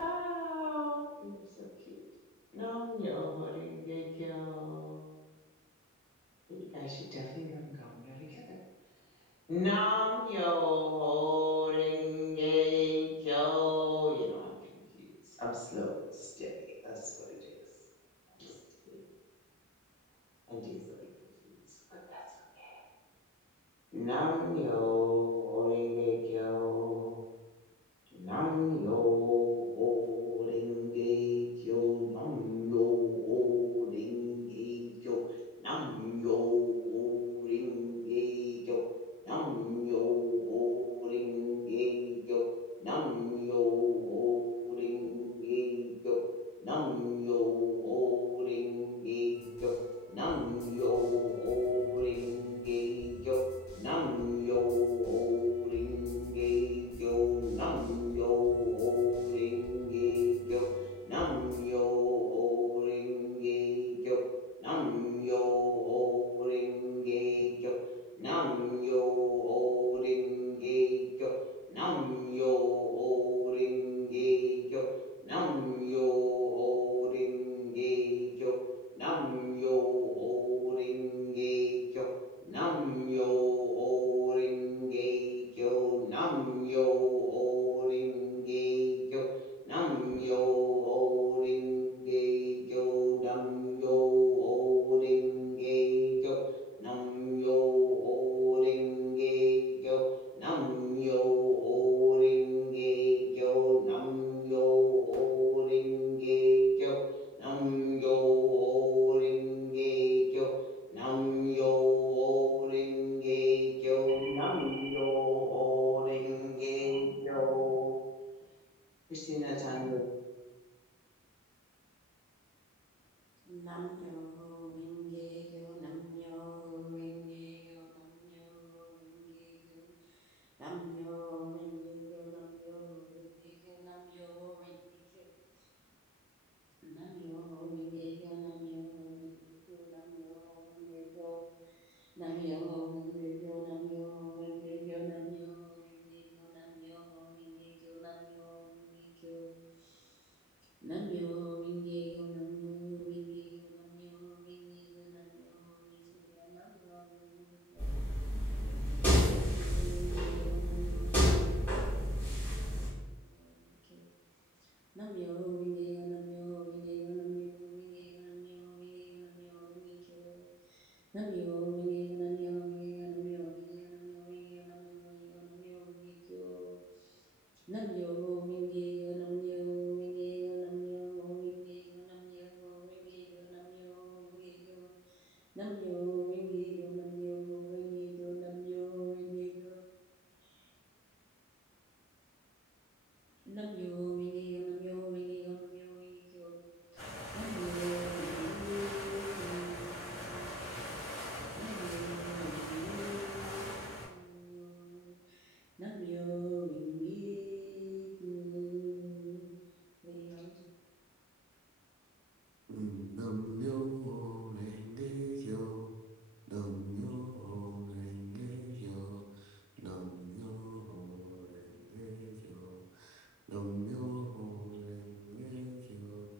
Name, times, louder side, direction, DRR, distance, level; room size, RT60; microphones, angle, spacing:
voice 1, 0.0-1.6 2.5-5.2 6.5-8.4 9.5-14.6 15.4-17.4 18.4-18.5 18.9-19.0 20.5-21.1 22.1-22.8 23.9-27.2 28.1-35.2 35.6-38.8 39.2-42.4 42.8-46.2 46.6-49.7 50.1-53.4 53.7-60.6 61.0-64.2 64.6-67.7 68.2-71.3 71.7-74.8 75.2-78.5 78.9-82.0 82.4-89.2 89.6-96.3 96.8-100.0 100.3-106.9 107.3-110.5 110.9-117.9 119.1-120.1, left 1 dB, 25° left, -9 dB, 1.2 m, -31 dB
sound 1, 49.3-61.6, equal, 65° left, 0.8 m, -48 dB
voice 2, 123.4-135.3 136.8-149.5 149.8-150.4 150.8-158.1 159.2-164.0 164.6-164.7 164.9-177.3 177.7-189.8 190.4-190.7 193.5-196.6 196.9-209.5 210.0-210.6, right 2 dB, 10° right, -9 dB, 0.3 m, -43 dB
sound 2, 157.8-162.9, equal, 10° left, 0.7 m, -31 dB
sound 3, 197.0-204.0, left 1 dB, 45° left, 1.4 m, -42 dB
voice 3, 212.7-215.9 216.5-226.3, right 2 dB, 80° right, 2 dB, 0.4 m, -42 dB
3.0 x 2.0 x 2.3 m, 1.2 s
head